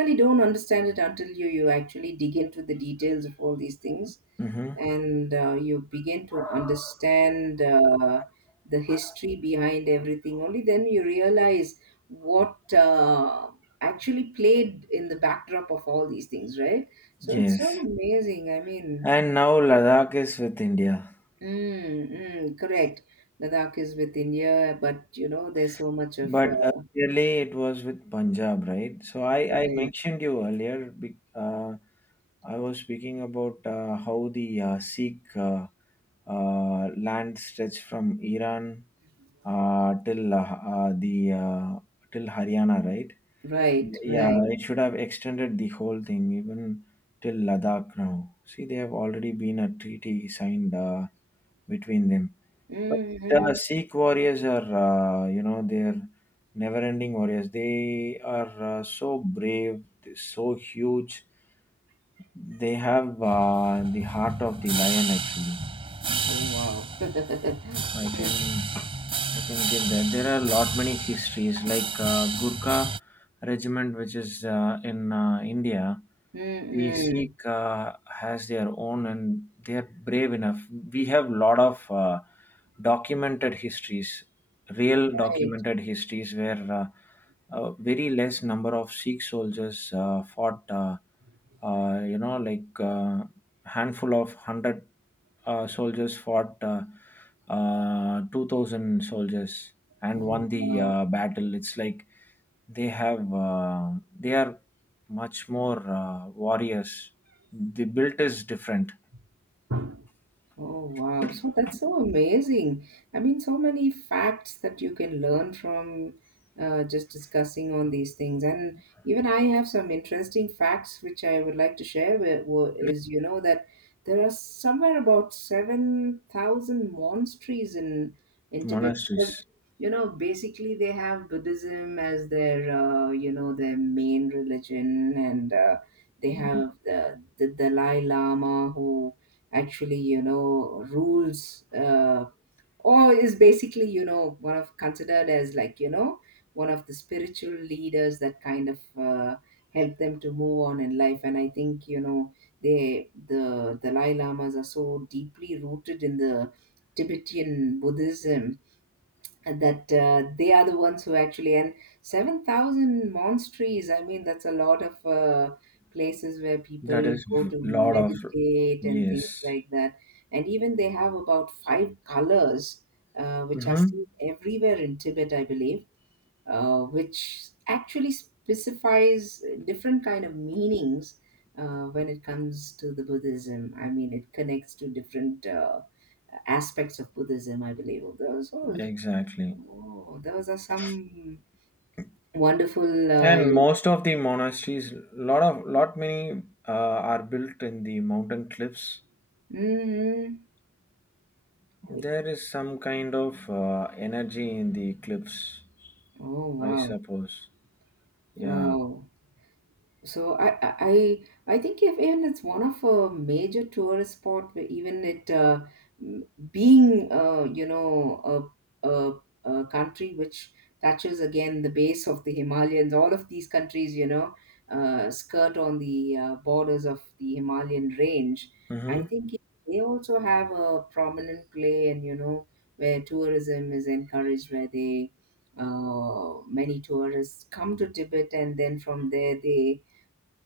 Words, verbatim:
really don't understand it until you you actually dig into the details of all these things, Mm-hmm. and uh, you begin to understand uh, the history behind everything. Only then you realize what uh, actually played in the backdrop of all these things, right? So it's so Yes. amazing. I mean, And now Ladakh is with India. mm, mm, correct. Ladakh is with India, but you know, there's so much of But uh, really, it was with Punjab, right? So I, I mm, mentioned you earlier. be- Uh, I was speaking about uh, how the uh, Sikh uh, uh, land stretched from Iran uh, till uh, uh, the uh, till Haryana, right? right, Yeah, right. it should have extended the whole thing even till Ladakh now. See, they have already been a treaty signed uh, between them. But the Mm-hmm. Sikh warriors are, uh, you know, they're never-ending warriors. They are uh, so brave, they're so huge. They have uh, the heart of the lion, actually. Oh, wow. I can, I can get that. There are a lot many histories like uh, Gurkha regiment, which is uh, in uh, India. The Mm-mm. Sikh uh, has their own, and they are brave enough. We have a lot of uh, documented histories, real Right. documented histories, where uh, a very less number of Sikh soldiers uh, fought. Uh, uh, you know, like uh, handful of hundred uh, soldiers fought uh, uh, two thousand soldiers and won the Wow. uh, battle. It's like they have uh, they are much more uh, warriors. The build is different. Oh, wow. So that's so amazing. I mean, so many facts that you can learn from uh, just discussing on these things. And even I have some interesting facts which I would like to share with, wo- is, you know, that there are somewhere about seven thousand monasteries in, in Tibet. Because, Monasteries. you know, basically they have Buddhism as their, uh, you know, their main religion. And uh, they have the, the Dalai Lama who actually you know rules uh, or is basically you know one of considered as like you know one of the spiritual leaders that kind of uh, help them to move on in life. And I think you know they the Dalai Lamas are so deeply rooted in the Tibetan Buddhism that uh, they are the ones who actually, and seven thousand monasteries, I mean that's a lot of uh, places where That people is go to lot of, meditate and things yes. like that. And even they have about five colors uh, which are Mm-hmm. seen everywhere in Tibet, I believe, uh, which actually specifies different kind of meanings uh, when it comes to the Buddhism. I mean it connects to different uh, aspects of Buddhism, I believe. Those Exactly. Oh, those are some wonderful. Uh, And most of the monasteries, lot of lot many uh, are built in the mountain cliffs. hmm There is some kind of uh, energy in the cliffs, Oh I wow, suppose. Yeah. wow. So I, I I I think if even it's one of a major tourist spot, where even it uh, m- being uh, you know a, a a country which touches again the base of the Himalayas. All of these countries, you know, uh, skirt on the uh, borders of the Himalayan range. I Mm-hmm. think they also have a prominent play, and you know where tourism is encouraged, where they uh, many tourists come to Tibet, and then from there they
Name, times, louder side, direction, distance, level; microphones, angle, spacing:
voice 1, 0.0-4.2 4.8-8.3 8.7-13.5 13.8-19.1 21.4-23.0 23.4-26.8 29.5-29.9 43.4-44.4 52.7-53.6 66.2-68.3 76.3-77.3 84.9-85.5 100.1-101.0 109.7-110.0 110.6-116.2 116.6-128.1 128.5-129.3 129.8-135.8 136.2-139.1 139.5-142.3 142.8-146.2 146.6-149.4 149.7-152.3 152.6-156.5 157.0-158.6 159.4-165.6 165.9-170.0 170.3-172.8 173.1-175.8 176.5-181.2 181.6-185.9 186.3-188.9 189.7-191.4 192.3-193.8 199.5-200.4 201.9-202.1 206.2-207.0 208.4-209.1 210.0-218.5 218.8-220.5 220.8-228.5 228.9-229.4 229.7-232.4 232.8-235.1 235.6-239.8, right 3 dB, 85° right, 3.0 m, -25 dB
voice 2, 4.4-4.8 6.3-6.9 8.9-9.0 17.2-17.8 19.0-21.1 26.2-31.8 32.4-35.7 36.3-38.8 39.4-41.8 42.1-43.1 43.8-46.8 47.2-51.1 51.7-52.3 52.9-53.0 53.3-56.1 56.5-61.2 62.4-65.6 66.2-66.3 67.9-68.9 69.3-72.9 73.4-76.0 76.7-82.2 82.8-84.2 84.7-86.9 87.5-91.0 91.6-93.3 93.7-94.8 95.4-99.7 100.0-102.0 102.7-104.6 105.1-107.1 107.5-109.0 111.2-111.4 122.8-122.9 128.6-129.4 136.3-136.6 166.8-168.3 168.8-169.5 173.5-173.9 188.7-189.6 190.8-190.9 192.0-192.1 193.2-199.0 201.9-205.9 206.6-207.5 208.4-208.7 228.7-229.1, left 1 dB, 10° left, 2.1 m, -27 dB
sound 1, 63.2-73.0, right 5 dB, 25° right, 4.6 m, -31 dB
head